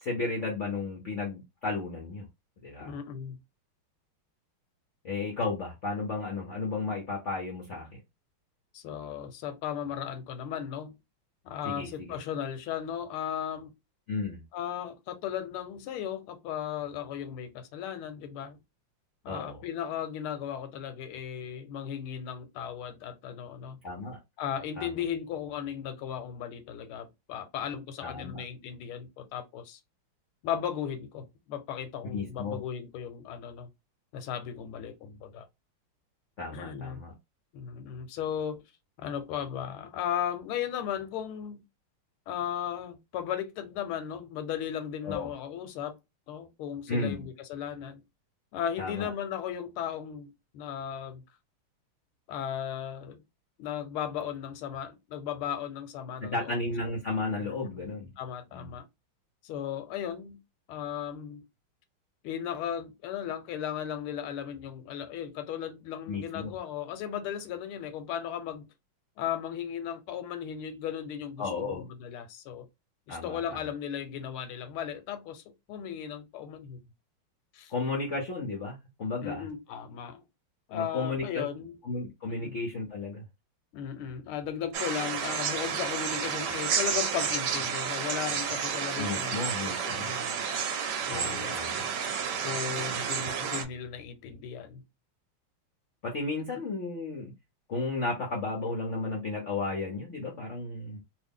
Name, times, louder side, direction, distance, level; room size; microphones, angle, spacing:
voice 1, 0.0-2.3 2.6-2.9 5.0-8.0 11.6-12.2 14.1-14.4 19.3-19.6 23.8-24.2 24.8-25.0 28.0-28.4 32.1-32.6 36.4-37.1 45.0-45.3 46.9-47.2 48.8-49.1 56.2-58.1 58.5-58.8 66.1-66.6 71.4-71.8 73.1-73.7 77.7-79.4 80.7-81.5 81.8-83.2 89.0-90.1 91.1-91.9 96.0-97.3 97.7-101.0, left 3 dB, 65° left, 0.7 m, -34 dB
voice 2, 2.8-3.4 8.7-10.9 11.4-13.7 14.5-18.6 19.2-23.8 24.4-29.8 30.4-33.7 34.1-35.5 36.5-37.0 37.5-38.6 39.0-41.6 42.3-46.0 46.3-48.0 48.5-51.2 52.3-53.2 53.6-56.6 57.4-57.8 58.2-58.8 59.4-60.4 60.7-61.4 62.2-68.7 69.2-72.7 73.1-75.4 75.7-76.8 77.5-77.7 79.2-80.2 80.7-81.8 82.3-82.6 83.7-90.4 91.1-91.9 92.4-94.8 96.5-96.6, left 9 dB, 85° left, 1.5 m, -36 dB
sound 1, 84.7-93.6, right 7 dB, 65° right, 1.2 m, -31 dB
3.2 x 2.4 x 3.5 m
omnidirectional pair, 2.3 m